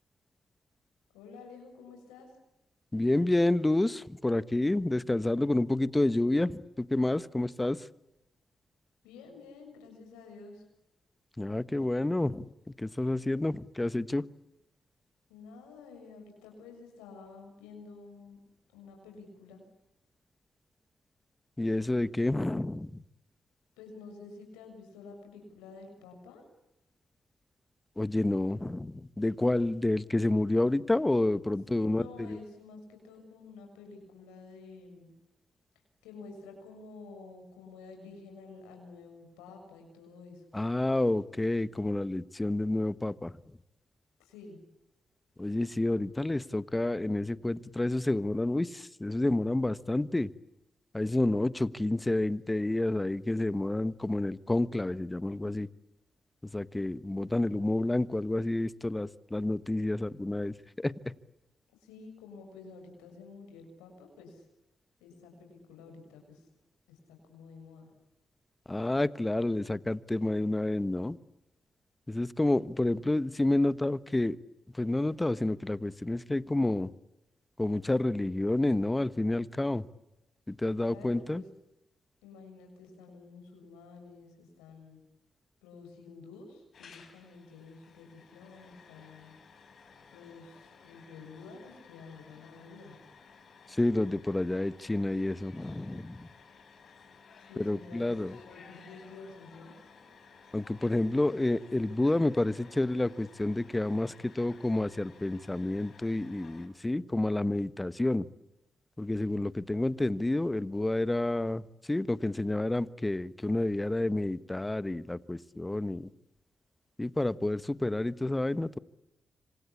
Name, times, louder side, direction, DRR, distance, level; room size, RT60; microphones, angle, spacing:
voice 1, 1.1-2.3 9.0-10.6 15.3-18.4 18.7-19.6 23.8-26.4 31.7-35.1 36.0-40.4 44.2-44.6 61.8-64.4 65.0-66.5 66.9-67.9 80.8-81.4 82.2-85.0 85.6-89.3 90.1-93.0 97.4-99.7, left 4 dB, 90° left, 3 dB, 6.8 m, -50 dB
voice 2, 2.9-7.9 11.4-14.2 21.6-23.0 28.0-32.4 40.5-43.3 45.4-50.3 50.9-55.7 56.5-60.9 68.7-71.2 72.1-74.4 74.7-76.9 77.6-79.8 80.5-81.4 93.7-96.3 97.6-98.4 100.5-108.2 109.0-111.6 111.9-116.1 117.0-118.8, left 2 dB, 20° left, 16 dB, 1.3 m, -29 dB
sound 1, 86.7-106.7, left 5 dB, 65° left, 5.5 m, -56 dB
27.0 x 26.0 x 8.6 m, 0.91 s
hypercardioid pair, 40°, 0 cm